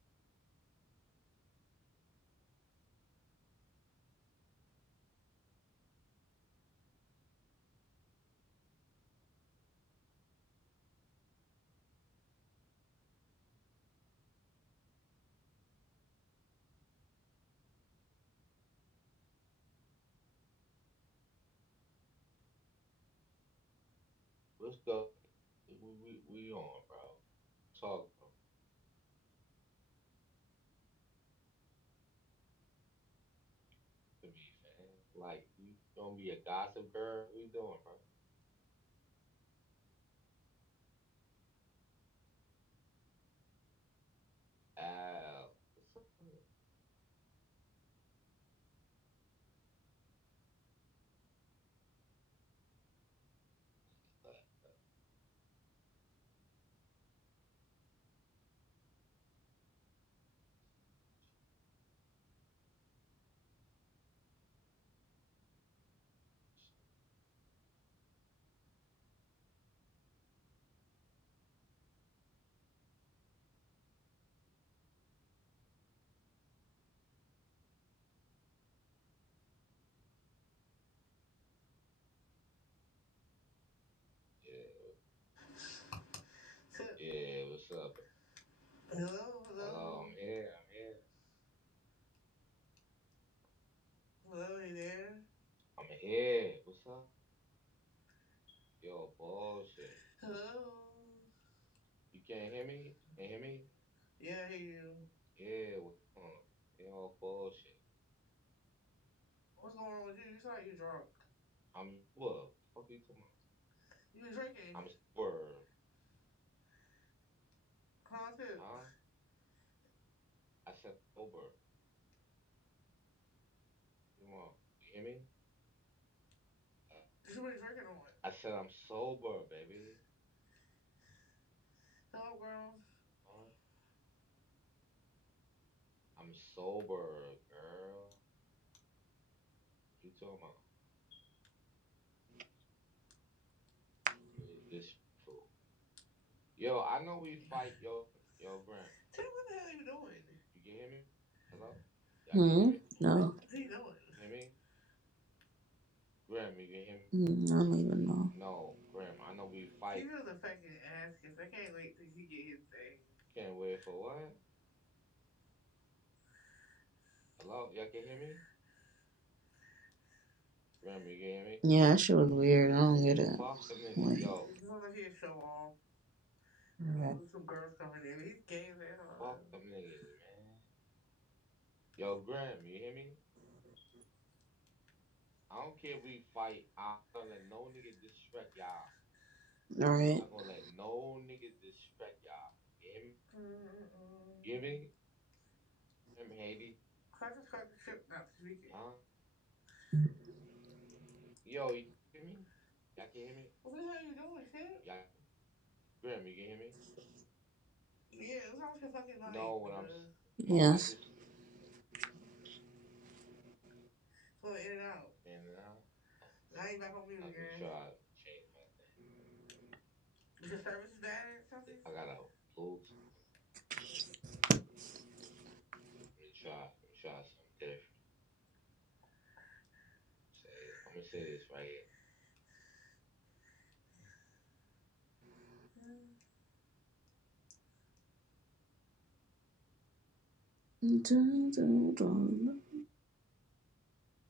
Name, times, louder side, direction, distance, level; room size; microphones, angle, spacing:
voice 1, 24.6-25.1 25.7-27.1 27.8-28.1 34.2-38.0 44.8-45.5 46.2-46.4 54.2-54.7 66.6-66.7 84.4-84.9 87.0-87.9 89.6-91.0 95.8-97.0 98.8-100.0 102.1-102.9 103.2-103.6 105.4-106.4 106.8-107.7 111.7-112.5 112.8-113.3 114.7-114.9 115.2-115.6 118.6-118.9 120.7-121.5 124.2-124.5 124.8-125.2 126.9-127.0 128.2-130.0 133.3-133.5 136.2-138.2 140.0-140.5 144.4-144.9 145.3-145.4 146.6-148.0 148.4-148.9 150.5-151.0 151.5-151.8 152.3-152.8 154.2-154.5 156.3-157.1 158.4-160.0 163.3-164.3 167.4-168.4 170.8-171.6 173.1-174.5 179.2-180.6 182.0-183.2 185.5-188.9 190.2-192.5 192.8-193.1 194.4-194.9 196.2-196.7 198.7-199.0 201.5-201.8 202.1-202.5 203.0-203.5 204.8-205.0 206.0-206.7 209.3-210.0 210.5-210.8 215.3-215.8 216.2-216.3 217.2-218.9 221.8-222.3 222.6-222.8 226.2-227.3 227.6-227.9 230.3-231.8, equal, 10° right, 1.0 m, -47 dB
voice 2, 85.4-87.0 88.3-90.1 94.2-95.2 98.5-98.6 99.8-101.3 103.1-103.3 104.2-105.1 109.6-111.1 113.9-114.8 118.0-119.0 127.2-128.1 129.8-130.0 130.5-130.6 131.0-131.2 131.8-132.9 141.1-141.3 147.4-147.8 148.4-150.4 151.4-151.8 152.2-152.7 153.0-154.3 154.8-154.9 159.9-163.1 163.7-163.9 166.3-167.2 168.3-169.0 169.6-170.2 170.9-171.1 174.4-175.7 176.5-179.5 179.8-180.2 183.8-183.9 187.3-187.5 187.8-187.9 188.5-189.5 193.3-194.7 197.1-198.8 199.7-200.0 203.1-204.8 208.1-210.1 214.1-215.1 216.1-217.6 220.4-221.9 226.4-226.5 229.2-230.0 230.5-231.4 231.9-233.0 233.4-234.2 235.7-236.1, left 2 dB, 85° left, 2.3 m, -50 dB
voice 3, 152.3-152.7 153.0-153.3 157.1-158.3 171.6-173.4 174.0-174.3 176.8-177.1 189.7-190.2 199.9-200.1 210.5-210.9 212.4-212.6 223.7-224.0 224.5-225.0 240.8-242.8, right 3 dB, 40° right, 0.5 m, -29 dB
6.8 x 2.5 x 2.2 m
head